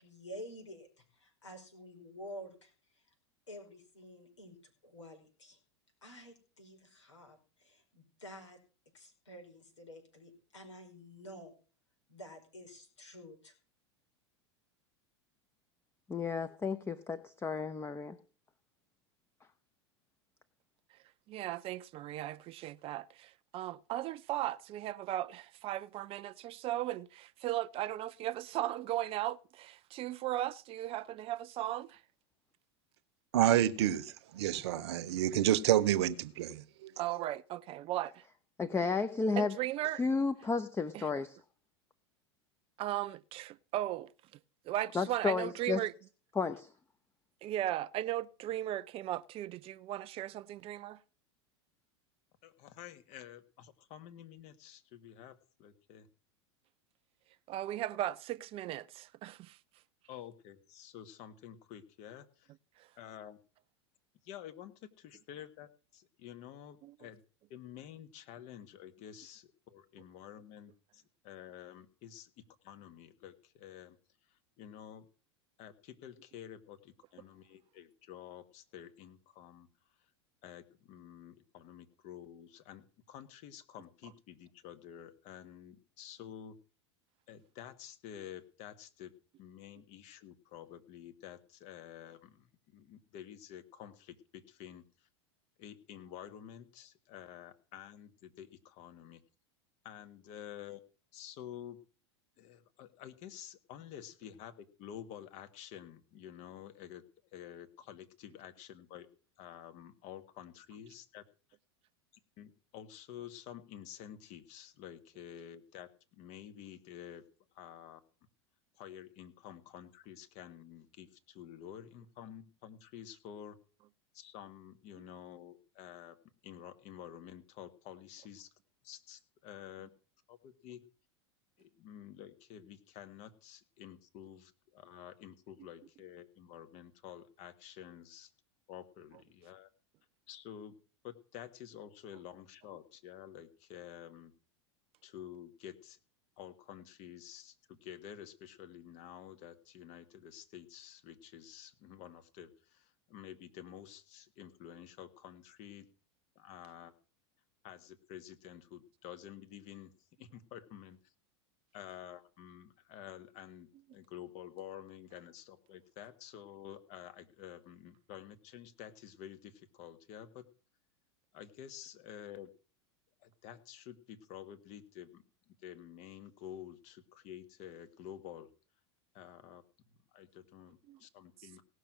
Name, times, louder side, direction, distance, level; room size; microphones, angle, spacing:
voice 1, 0.0-3.0 3.5-4.6 4.8-5.6 6.0-8.6 8.9-11.5 12.1-13.5, equal, 85° left, 5.4 m, -50 dB
voice 2, 16.1-18.2 38.6-39.5 40.0-41.4 44.9-45.8 46.4-46.7, left 4 dB, 15° left, 0.8 m, -32 dB
voice 3, 21.3-32.0 37.0-38.1 39.4-40.0 40.9-41.1 42.8-44.1 44.6-45.9 47.4-51.0 57.5-59.6 62.8-62.9 66.8-66.9 180.9-181.0, right 14 dB, 40° right, 0.7 m, -37 dB
voice 4, 33.3-36.9, right 12 dB, 65° right, 0.9 m, -29 dB
voice 5, 52.4-56.1 60.1-62.5 63.0-63.4 64.2-67.2 67.5-74.0 74.3-75.1 75.6-79.7 80.4-86.6 87.3-89.1 89.4-95.1 95.6-99.2 99.8-100.8 101.1-101.8 102.4-107.0 107.3-109.1 109.4-111.2 112.4-117.2 117.5-118.0 118.8-123.6 124.1-126.2 126.4-128.5 128.8-129.9 130.3-130.8 131.6-138.3 138.7-139.7 140.3-140.8 141.0-144.3 145.0-146.0 146.4-155.9 156.3-157.0 157.6-159.9 160.2-161.1 161.7-170.4 171.3-172.5 173.2-178.5 179.1-179.6 180.1-181.6, left 10 dB, 50° left, 1.7 m, -50 dB
17.5 x 6.5 x 6.0 m
hypercardioid pair, 95°, 15 cm